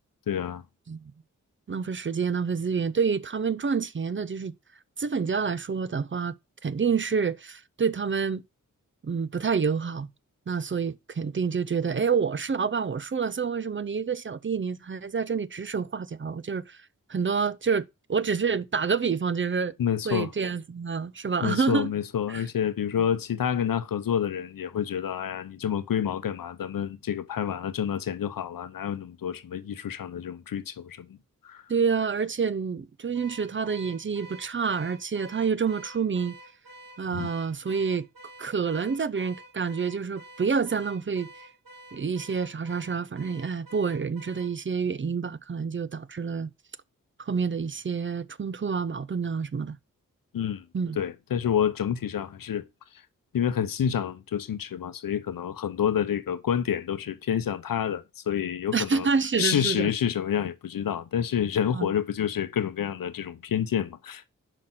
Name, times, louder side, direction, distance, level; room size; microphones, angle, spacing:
voice 1, 0.3-0.6 19.8-20.3 21.4-31.2 31.4-31.6 37.1-37.3 50.3-50.7 51.0-52.6 53.3-59.1 59.4-64.3, left 9 dB, 80° left, 0.7 m, -28 dB
voice 2, 1.7-4.5 5.0-6.3 6.6-8.4 9.0-10.1 10.5-16.8 17.1-19.7 20.0-21.9 22.3-22.4 31.7-36.4 37.0-38.0 38.4-41.3 41.9-46.5 47.2-49.8 50.7-51.0 58.7-59.9 61.7-61.9, right 5 dB, 35° right, 0.5 m, -28 dB
Car / Alarm, 33.1-44.6, right 1 dB, 80° right, 1.8 m, -49 dB
5.5 x 5.0 x 5.8 m
cardioid pair, 40°, 33 cm